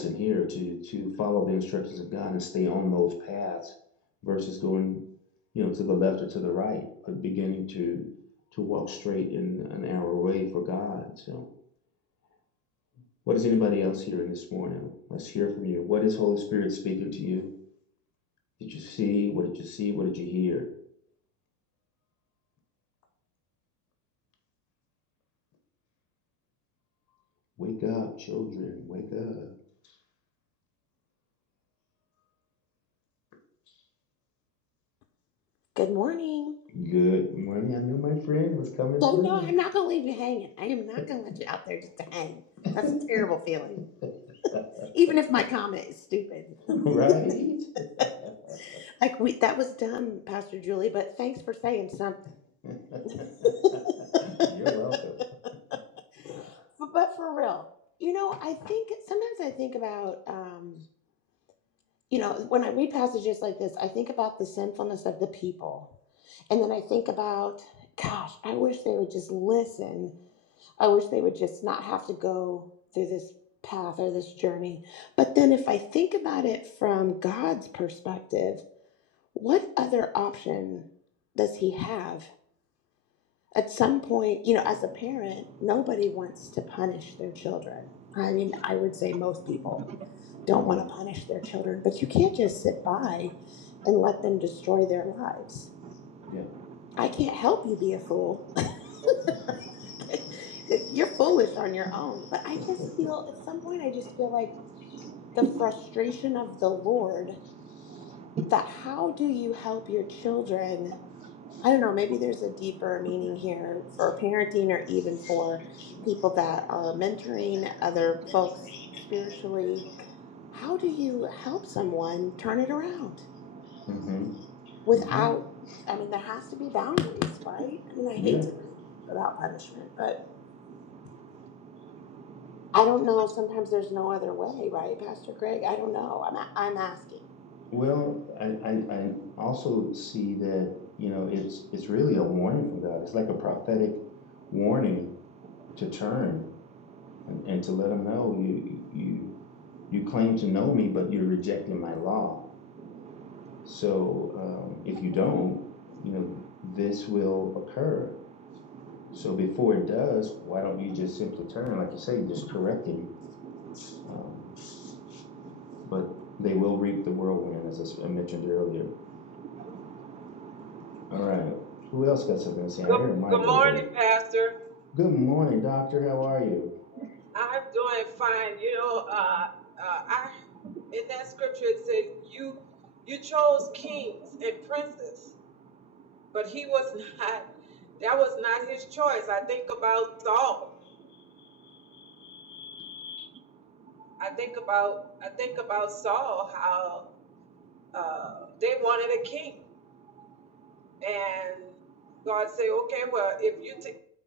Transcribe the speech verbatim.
in here to to follow the instructions of God and stay on those paths versus going, you know, to the left or to the right, but beginning to to walk straight in an narrow way for God. So what is anybody else hearing this morning? Let's hear from you. What is Holy Spirit speaking to you? Did you see? What did you see? What did you hear? Wake up, children, wake up. Good morning. Good morning. I knew my friend was coming. Oh, no, I'm not going to leave you hanging. I am not going to let you out there just to hang. That's a terrible feeling. Even if my comment is stupid. Right? Like, we, that was dumb, Pastor Julie, but thanks for saying something. You're welcome. But, but for real, you know, I think, sometimes I think about, um, you know, when I read passages like this, I think about the sinfulness of the people. And then I think about, gosh, I wish they would just listen. I wish they would just not have to go through this path or this journey. But then if I think about it from God's perspective, what other option does he have? At some point, you know, as a parent, nobody wants to punish their children. I mean, I would say most people don't want to punish their children, but you can't just sit by and let them destroy their lives. Yeah. I can't help you be a fool. You're foolish on your own. But I just feel, at some point, I just feel like the frustration of the Lord, that how do you help your children? I don't know, maybe there's a deeper meaning here for parenting or even for people that are mentoring other folks spiritually. How do you help someone turn it around? Mm-hmm. Without, I mean, there has to be boundaries, right? I mean, I hate yeah. to read about punishment, but I don't know. Sometimes there's no other way, right, Pastor Greg? I don't know. I'm I'm asking. Well, I, I, I also see that, you know, it's it's really a warning from God. It's like a prophetic warning to turn and, and to let them know you you you claim to know me, but you're rejecting my law. So um, if you don't, you know, this will occur. So before it does, why don't you just simply turn, like you say, just correct him. Um, but they will reap the whirlwind, as I mentioned earlier. All right. Who else got something to say? Good, good morning, Pastor. Good morning, Doctor. How are you? I'm doing fine. You know, uh, uh, I in that scripture it said you you chose kings and princes, but he was not. That was not his choice. I think about Saul. I think about I think about Saul, how uh, they wanted a king, and God said, "Okay, well, if you take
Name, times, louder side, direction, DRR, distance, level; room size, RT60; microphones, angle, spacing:
voice 1, 0.0-3.7 4.2-5.0 5.5-8.1 8.6-11.4 13.3-17.5 18.6-20.7 27.6-29.5 36.7-39.5 42.6-43.0 44.0-44.1 44.5-44.6 46.7-47.5 48.0-48.1 52.6-53.5 54.5-54.9 56.4-56.5 90.5-90.8 96.3-96.5 99.8-101.2 102.2-102.9 105.0-105.1 115.2-115.4 115.9-116.1 117.4-118.4 118.9-119.4 119.8-119.9 121.9-122.0 123.9-124.4 124.9-125.3 128.2-128.5 137.7-143.9 144.5-145.1 145.8-146.5 147.2-149.3 149.9-152.4 153.7-155.6 155.9-156.3 156.6-158.1 159.0-163.0 163.7-165.6 165.9-166.1 166.4-168.9 171.1-171.6 171.9-173.8 174.9-177.4 191.9-193.3, left 5 dB, 35° left, 5 dB, 1.5 m, -29 dB
voice 2, 35.8-36.5 39.0-42.4 43.1-43.8 44.9-46.5 47.1-47.2 48.0-48.1 48.5-52.1 53.0-55.3 55.7-55.8 56.1-57.6 58.0-60.8 62.1-65.9 66.2-67.7 68.0-70.1 70.6-72.7 72.9-73.3 73.6-78.6 79.4-80.8 81.4-82.3 83.5-87.9 88.1-89.8 90.5-95.7 97.0-99.7 100.1-104.5 105.3-107.4 108.5-111.0 111.6-120.1 120.5-123.3 124.9-125.4 125.9-128.4 129.1-130.2 132.7-137.2, left 11 dB, 80° left, 7 dB, 0.7 m, -28 dB
voice 3, 95.8-97.0 100.0-100.1 102.5-102.6 102.9-103.1 103.6-103.9 104.9-105.7 107.6-108.5 111.1-111.7 112.8-113.1 113.4-113.5 113.8-114.0 115.9-116.1 117.6-117.7 118.9-119.9 120.2-121.0 123.2-124.1 124.7-124.9 127.7-128.0 128.9-129.2 130.6-132.7 137.4-137.7 144.4-144.5 145.4-145.8 146.9-147.5 149.3-149.4 149.7-149.9 152.7-153.8 154.7-154.9 156.0-156.3 158.5-159.3 163.2-166.1 167.8-168.2 169.1-171.3 171.8-171.9 172.8-173.0 173.3-174.6 177.0-179.5 179.8-182.6 183.1-185.3 186.3-187.4 187.9-190.6 194.1-197.0 197.9-199.6 200.2-200.3 201.0-201.7 202.2-204.0, right 5 dB, 15° right, 10 dB, 0.3 m, -31 dB
5.5 x 4.6 x 5.4 m, 0.66 s
hypercardioid pair, 100°, 48 cm